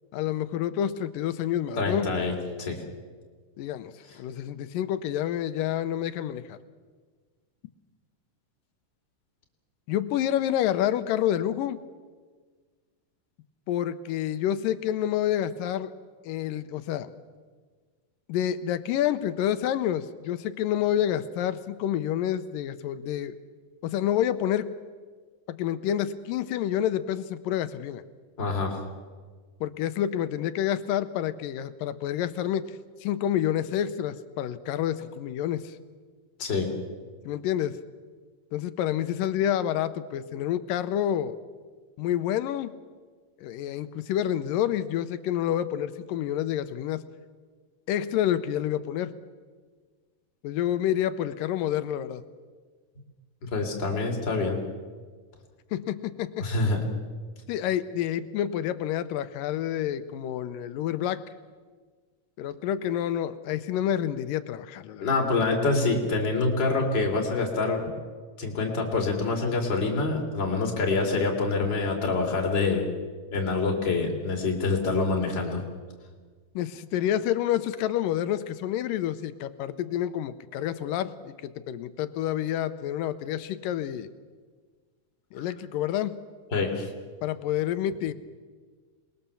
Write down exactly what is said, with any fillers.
A lo mejor otros treinta y dos años más, ¿no? treinta, y- sí. Digamos, a los sesenta y cinco que ya, me, ya no me dejan manejar. Yo pudiera bien agarrar un carro de lujo porque yo sé que no me voy a gastar el, o sea, de, de aquí a treinta y dos años, yo sé que no me voy a gastar cinco millones de gasolina, de, o sea, no voy a poner, para que me entiendas, quince millones de pesos en pura gasolina. Ajá. Porque es lo que me tendría que gastar para, que, para poder gastarme cinco millones extras para el carro de cinco millones. Sí. ¿Sí me entiendes? Entonces, para mí sí saldría barato, pues, tener un carro muy bueno, eh, inclusive rendidor, y yo sé que no le voy a poner cinco millones de gasolinas extra de lo que ya le voy a poner. Pues yo me iría por el carro moderno, la verdad. Pues también está bien. Sí, ahí, de ahí me podría poner a trabajar de, como en el Uber Black, pero creo que no, no, ahí sí no me rendiría trabajarlo. No, pues la neta sí, teniendo un carro que vas a gastar cincuenta por ciento más en gasolina, lo menos que haría sería ponerme a trabajar de, en algo que necesites estarlo manejando. Necesitaría hacer uno de esos carros modernos que son híbridos y que aparte tienen como que carga solar y que te permita todavía tener una batería chica de eléctrico, ¿verdad? Sí. Para poder emitir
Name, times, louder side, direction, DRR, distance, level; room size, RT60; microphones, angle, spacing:
voice 1, 0.1-2.1 3.6-6.6 9.9-11.8 13.7-15.9 16.2-17.1 18.3-23.4 23.8-24.7 25.5-28.0 29.6-32.6 33.0-35.8 37.3-37.8 38.5-41.4 42.0-42.7 43.4-47.0 47.9-49.1 50.4-52.2 55.7-56.5 57.5-61.2 62.4-65.1 76.6-84.1 85.3-86.2 87.2-88.1, left 11 dB, 80° left, 12 dB, 2.4 m, -28 dB
voice 2, 1.8-2.3 2.6-2.8 28.4-28.8 36.4-36.7 53.4-54.6 56.4-56.8 65.0-67.8 68.4-72.9 73.3-75.6 85.4-85.5 86.5-86.9, left 3 dB, 30° left, 1 dB, 3.8 m, -26 dB
27.0 x 21.0 x 7.0 m, 1.5 s
omnidirectional pair, 4.0 m